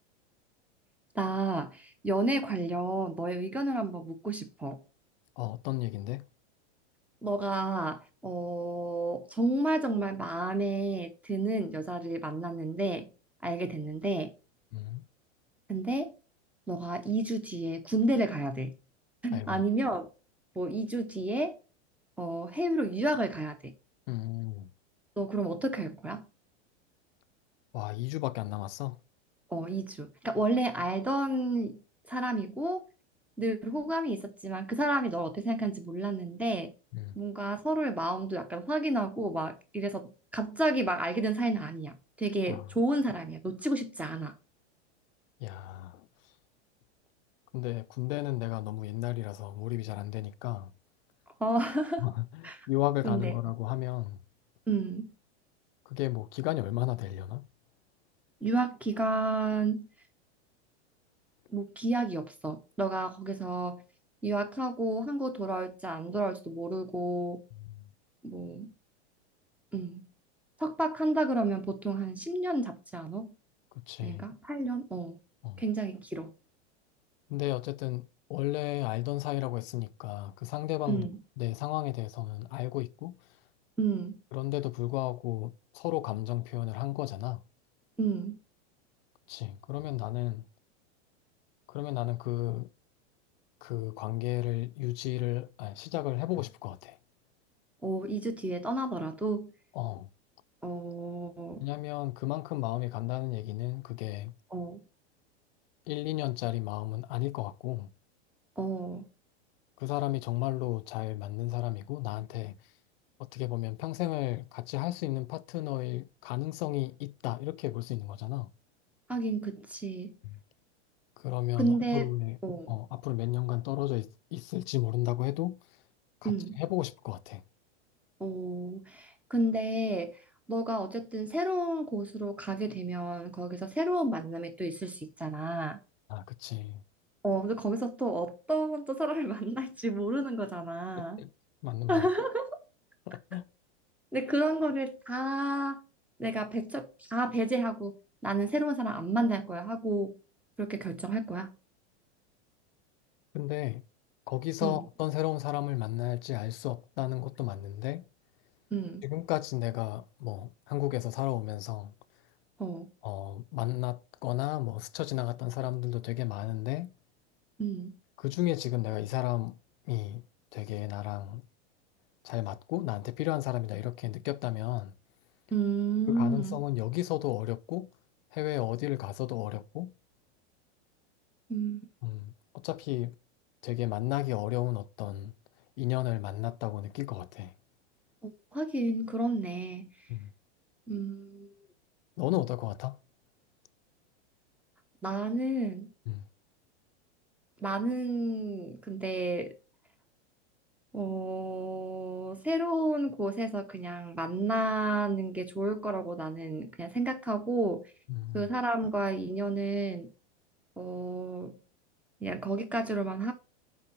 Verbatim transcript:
나 연애 관련 너의 의견을 한번 묻고 싶어. 어, 어떤 얘긴데? 너가 어, 정말 정말 마음에 드는 여자를 만났는데 알게 됐는데 음, 근데 너가 이 주 뒤에 군대를 가야 돼. 아이고. 아니면 뭐 이 주 뒤에 어, 해외로 유학을 가야 돼. 음, 너 그럼 어떻게 할 거야? 와, 이 주밖에 안 남았어? 어, 이 주. 그러니까 원래 알던 사람이고 늘 호감이 있었지만 그 사람이 널 어떻게 생각하는지 몰랐는데 음, 뭔가 서로의 마음도 약간 확인하고 막 이래서 갑자기 막 알게 된 사이는 아니야. 되게 아, 좋은 사람이야. 놓치고 싶지 않아. 야. 근데 군대는 내가 너무 옛날이라서 몰입이 잘 안 되니까 어, 유학을 가는 근데 거라고 하면 음, 그게 뭐 기간이 얼마나 되려나? 유학 기간 뭐 기약이 없어. 너가 거기서 유학하고 한국 돌아올지 안 돌아올지도 모르고 뭐 음. 석박한다 그러면 보통 한 십 년 잡지 않아? 그치. 아닌가? 팔 년? 어. 어. 굉장히 길어. 근데 어쨌든 원래 알던 사이라고 했으니까 그 상대방도 음, 내 상황에 대해서는 알고 있고 음, 그런데도 불구하고 서로 감정 표현을 한 거잖아. 음, 그치. 그러면 나는 그러면 나는 그 그 관계를 유지를, 아니, 시작을 해보고 싶을 것 같아. 어, 이 주 뒤에 떠나더라도, 어. 어, 왜냐면 그만큼 마음이 간다는 얘기는 그게 어, 일, 이 년짜리 마음은 아닐 것 같고, 어, 그 사람이 정말로 잘 맞는 사람이고, 나한테 어떻게 보면 평생을 같이 할 수 있는 파트너일 가능성이 있다. 이렇게 볼 수 있는 거잖아. 하긴 그치. 음. 그러면 근데, 앞으로, 어, 어, 앞으로 몇 년간 떨어져 있, 을지 모른다고 해도 같이 음, 해보고 싶을 것 같아. 어, 근데 너가 어쨌든 새로운 곳으로 가게 되면 거기서 새로운 만남이 또 있을 수 있잖아. 아, 그치. 어, 근데 거기서 또 어떤 또 사람을 만날지 모르는 거잖아. 맞는 말. 근데 그런 거를 다 내가 배척, 다 배제하고 나는 새로운 사람 안 만날 거야 하고 그렇게 결정할 거야. 근데 거기서 응, 어떤 새로운 사람을 만날지 알 수 없다는 것도 맞는데 응, 지금까지 내가 뭐 한국에서 살아오면서 어, 어, 만났거나 뭐 스쳐 지나갔던 사람들도 되게 많은데 응, 그 중에 지금 내가 이 사람이 되게 나랑 잘 맞고 나한테 필요한 사람이다 이렇게 느꼈다면 그 음, 가능성은 여기서도 어렵고 해외 어디를 가서도 어렵고 음, 음, 어차피 되게 만나기 어려운 어떤 인연을 만났다고 느낄 것 같아. 어, 하긴 그렇네. 음. 음, 너는 어떨 것 같아? 나는, 음. 나는 근데, 어, 새로운 곳에서 그냥 만나는 게 좋을 거라고 나는 그냥 생각하고 그 음. 사람과의 인연은 어, 그냥 거기까지로만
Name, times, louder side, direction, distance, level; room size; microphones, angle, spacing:
voice 1, 1.1-4.8 7.2-13.1 13.4-14.3 15.7-16.1 16.7-18.7 19.2-20.1 20.6-21.6 22.2-23.7 25.2-26.3 29.5-31.8 32.1-32.8 33.4-36.7 37.2-44.3 51.4-52.1 52.4-52.5 53.0-53.3 54.7-55.1 58.4-59.9 61.5-63.8 64.2-67.4 68.2-68.7 69.7-70.0 70.6-73.3 74.0-75.2 75.6-76.3 80.9-81.1 83.8-84.2 88.0-88.3 97.8-99.5 100.6-101.6 104.5-104.8 108.6-109.1 119.1-120.2 121.6-122.1 122.4-122.7 126.2-126.6 128.2-130.2 130.5-135.8 137.2-141.2 141.9-142.5 144.1-145.8 146.2-148.0 148.2-150.2 150.6-151.5 154.6-154.8 158.7-159.0 162.6-162.9 167.6-167.9 175.5-176.6 181.5-181.8 188.5-189.8 190.9-191.5 195.0-195.9 197.6-199.5 200.9-207.8 208.3-210.1 210.8-211.6 212.2-213.3, right 2 dB, 5° right, 0.9 m, -31 dB
voice 2, 5.4-6.3 14.7-15.0 19.3-19.6 24.1-24.7 27.7-29.0 36.9-37.2 42.5-42.6 45.4-46.1 47.5-50.7 52.0-54.2 55.9-57.5 67.6-67.8 73.9-74.2 75.4-75.6 77.3-81.1 81.4-83.2 84.3-87.4 89.3-90.5 91.7-92.7 93.6-97.0 99.7-100.1 101.6-104.3 105.9-107.9 109.8-112.6 113.2-118.5 120.2-120.4 121.2-122.4 122.7-125.6 126.2-127.4 136.1-136.8 141.0-141.3 141.6-142.1 143.1-143.4 153.3-153.8 154.3-158.0 159.0-161.9 163.0-166.9 168.2-169.6 169.9-170.2 170.5-171.4 172.2-174.9 176.1-177.9 178.3-179.9 182.0-183.1 183.6-185.3 185.8-187.5 190.1-190.3 192.2-193.0 196.1-196.2 208.1-208.5, left 19 dB, 55° left, 0.6 m, -33 dB
5.6 x 4.8 x 5.3 m
hypercardioid pair, 130°, 34 cm